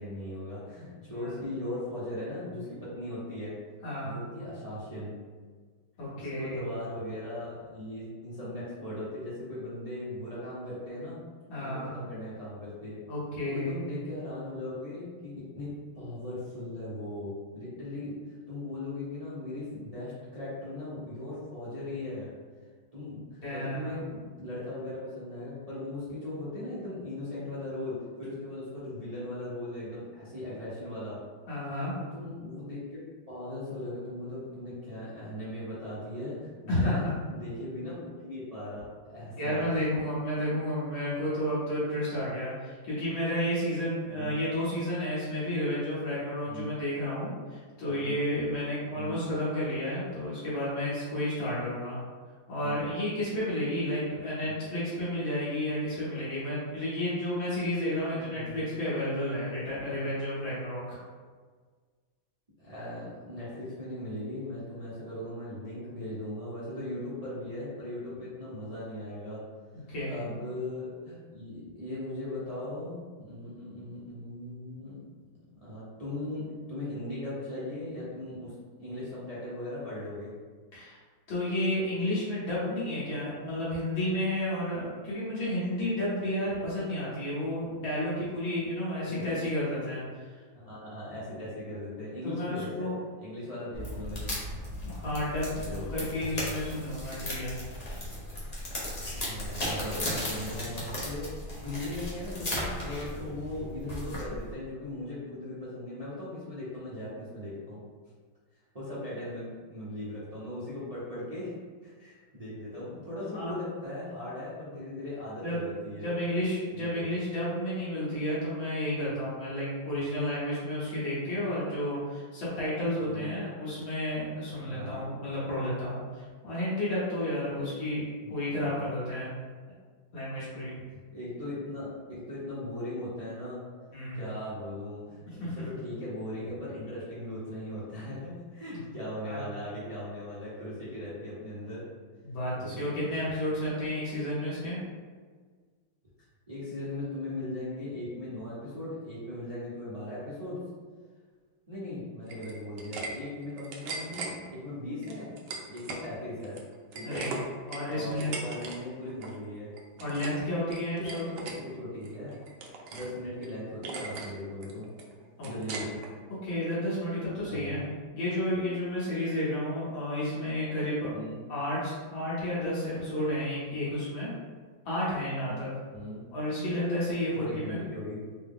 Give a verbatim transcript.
नहीं होगा। जो उसकी योर फॉजर है ना, जो उसकी पत्नी होती है, ये हाँ। होती है अशासिन। ओके। इसको तलवार वगैरह ये इन सब में एक्सपर्ट होते हैं। जैसे कोई बंदे बुरा काम करते हैं ना, उनको हाँ। खत्म करने का काम करते हैं। ओके। तो तुम देख के हैरान हो जाओगे कि इतनी पावरफुल है वो, लिटरली। तुम बोलोगे कि ना मेरी बेस्ट कैरेक्टर ना योर फॉजर ही है। तुम भले तुम्हें डैम। लड़का वगैरह पसंद आएगा, पर वो उसकी जो होते हैं ना एकदम इनोसेंट वाला रोल, फिर उसके बाद उसका जो विलन वाला रोल है एकदम ऐसी एग्रेशन वाला, हाँ हाँ। तुम वो देख के पागल से हो जाओगे। तुम बोलोगे तुमने क्या एनिमे बता दी है, मैं देखे बिना उठ नहीं पा रहा। यार ऐसा मैं है। देखूंगा, मैं देखूंगा, मेरे को तो अब तो इंटरेस्ट आ गया। क्योंकि मेरा ये सीजन, हम्म। ये दो सीजन है इसमें भी, रिवेंज ऑफ रैग्नारोक जो मैं हम्म। देख रहा हूँ। तो हम्म। ये मैंने हम्म। ऑलमोस्ट खत्म कर लिया है, तो इसके बाद मैं इसको ही स्टार्ट करूंगा। और हम्म। ये किस पे मिलेगी, लाइक नेटफ्लिक्स पे मिल जाएगी या किस पे मिलेगी? मैं, ये जो मैं सीरीज देख रहा हूँ ये तो नेटफ्लिक्स पे अवेलेबल है, रिवेंज ऑफ रैग्नारोक। नेटफ्लिक्स पे नहीं मिलेगी। मैं तुम्हें ऐसा करूँगा, मैं लिंक भेज दूंगा। वैसे तो यूट्यूब पर भी है, पर यूट्यूब पे इतना मज़ा नहीं आएगा। ओके। अब ये, ये मुझे बताओ। हम्म, हम्म, हम्म, हम्म, हाँ, तुम तुम्हें हिंदी डब चाहिए या तुम उस इंग्लिश सबटाइटल वगैरह पढ़ लोगे? तो ये इंग्लिश में डब नहीं है क्या, मतलब हिंदी में है? और क्योंकि मुझे हिंदी डब भी यार पसंद नहीं आती है, वो डायलॉग की पूरी यू नो ऐसी तैसी कर देते हैं। हाँ, ऐसी तैसी कर देते हैं। तो इंग्लिश मैं भेज देते उसको, हैं, इंग्लिश वाला भेज दूंगा मैं तुम्हें। हाँ डब करके इंग्लिश में सुन लूंगा, ठीक है। हाँ, डब करके सुन लेना। फिर हिंदी में नहीं है ना तो फिर एक वो इधर उधर कर देते हैं, जो कि मुझे खुद भी पसंद नहीं है। मैं बताऊँ किस में देखता हूँ? मैं जैपनीस में देखता हूँ। वो सब टाइटल में मैं बिलीव रखता हूँ, मैं उसी को पढ़ पढ़ के देख लेता हूँ। थोड़ा सा वो हाँ। लगता है, हार्ड है, पर धीरे धीरे आदत हो जब जाती है। जब इंग्लिश जब बिल्कुल। इंग्लिश डब में नहीं मिलती है तो मैं यही करता हूँ, मैं लाइक ओरिजिनल लैंग्वेज में उसकी देख के, और जो सबटाइटल्स होते हम्म। हैं उसमें सुन लेता हाँ। हूँ, मतलब पढ़ लेता हूँ। और हिंदी डब तो यार उसकी पूरी खराब कर देते हैं, लैंग्वेज पूरी। एक तो इतना एक तो इतना बोरिंग होता है ना, हम्म। क्या बोलूं। चलो ठीक है, बोरिंग है, पर इंटरेस्टिंग भी उतना ही होता है। क्या होने बात वाला है, आगे क्या होने वाला है, क्यूरियोसिटी रहती है अपने अंदर। बात तो सही। और कितने एपिसोड्स रहते हैं एक सीजन में इसके? एक सीजन में तुम्हें मिल जाएंगे, एक में नौ एपिसोड, एक में मिल जाएंगे तुम्हें बारह एपिसोड्स। नहीं नहीं, मैंने गलत बोल दिया। एक में कम से कम एक में बीस है, एक में पैंतीस है। ठीक है। अरे, और और इसमें, एक वाले में पूरी मूवी है। और लेंथ क्या होती है एपिसोड की? छोटी छोटी ही है, दस मिनट की लेंथ होती है, आराम से देख लोगे तुम, जल्दी जल्दी। ओके, दस दस मिनट की, तब तो सही है। ये जो ये जो मैं सीरीज देख रहा हूँ, अ, इसमें करीब हम्म। आठ आठ या दस एपिसोड हैं एक एक उसमें, आठ हैं यहाँ तक। हम्म। और इसकी लेंथ ऐसे ही है, बहुत फोर्टी में। लंबी होगी।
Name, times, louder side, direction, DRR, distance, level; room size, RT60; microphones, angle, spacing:
voice 1, 0.0-3.6 4.0-5.2 6.1-11.2 11.6-13.0 13.4-18.2 18.5-22.3 22.9-31.2 31.9-33.0 33.3-39.9 44.1-44.4 46.4-46.7 47.8-48.2 48.9-49.2 52.6-52.8 54.4-54.6 58.0-58.8 62.6-69.4 70.1-75.2 75.5-80.3 89.0-89.4 90.5-92.9 93.2-94.3 95.5-96.0 99.1-107.8 108.7-111.6 111.8-116.1 116.7-117.1 123.1-123.3 124.6-125.1 127.5-127.7 128.2-128.8 131.1-133.6 134.1-141.8 142.5-142.9 143.5-143.7 146.5-150.6 151.7-155.3 155.6-156.6 156.9-157.2 157.9-159.7 160.9-162.4 162.9-164.9 165.4-166.0 167.4-167.9 171.1-171.4 175.5-175.6 175.9-176.2 177.3-178.2, left 1 dB, 30° right, -11 dB, 0.6 m, -38 dB
voice 2, 3.8-4.2 6.0-6.6 11.5-11.9 13.1-13.7 23.4-23.8 31.5-31.9 36.7-37.1 39.4-52.0 52.5-61.0 69.9-70.2 80.7-81.0 81.3-90.0 92.2-92.9 94.9-97.6 113.3-113.5 115.4-115.7 116.0-128.0 128.3-129.3 130.1-130.7 133.9-134.3 135.3-135.8 139.2-139.4 142.2-144.8 157.0-157.4 157.7-158.4 160.0-161.2 165.4-165.5 166.4-167.8 168.1-171.1 171.5-174.3 174.9-175.7 176.3-177.8, left 1 dB, 75° left, -9 dB, 2.4 m, -31 dB
sound 1, 93.7-104.5, left 1 dB, 45° left, 0.5 m, -36 dB
sound 2, 152.3-153.1 153.4-154.3 155.0-156.0 156.4-158.8 159.0-159.4 159.7-160.4 160.7-161.6 162.0-163.1 163.4-163.5 163.8-164.3 164.6-166.1, right 4 dB, 70° right, 1.1 m, -39 dB
4.5 x 2.3 x 3.6 m, 1.6 s
omnidirectional pair, 2.2 m